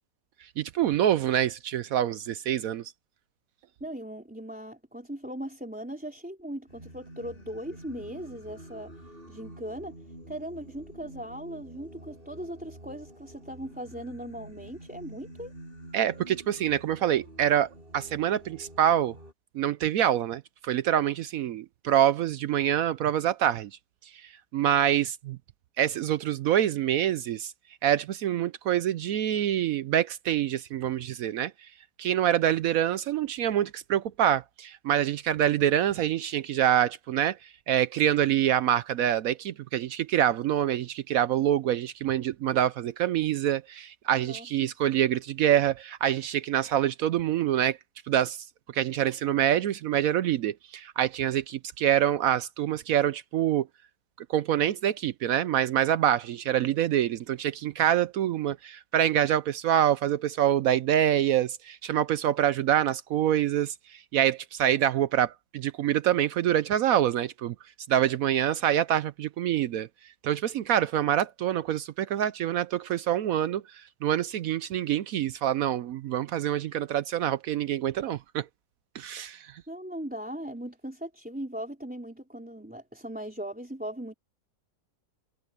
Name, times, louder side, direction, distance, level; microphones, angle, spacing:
voice 1, 0.6-2.8 15.9-17.7 17.9-19.1 19.5-23.7 24.5-25.4 25.8-27.5 27.8-31.5 32.0-37.4 37.7-47.8 48.1-48.4 48.7-53.7 54.3-67.5 67.9-69.9 70.2-73.6 74.0-78.5 78.9-79.4, right 11 dB, 70° right, 0.9 m, -26 dB
voice 2, 3.8-8.9 9.3-9.9 10.3-15.5 44.2-44.5 79.7-84.1, right 1 dB, 5° right, 3.5 m, -39 dB
Singing, 6.7-19.3, right 1 dB, 30° right, 5.8 m, -48 dB
omnidirectional pair, 1.8 m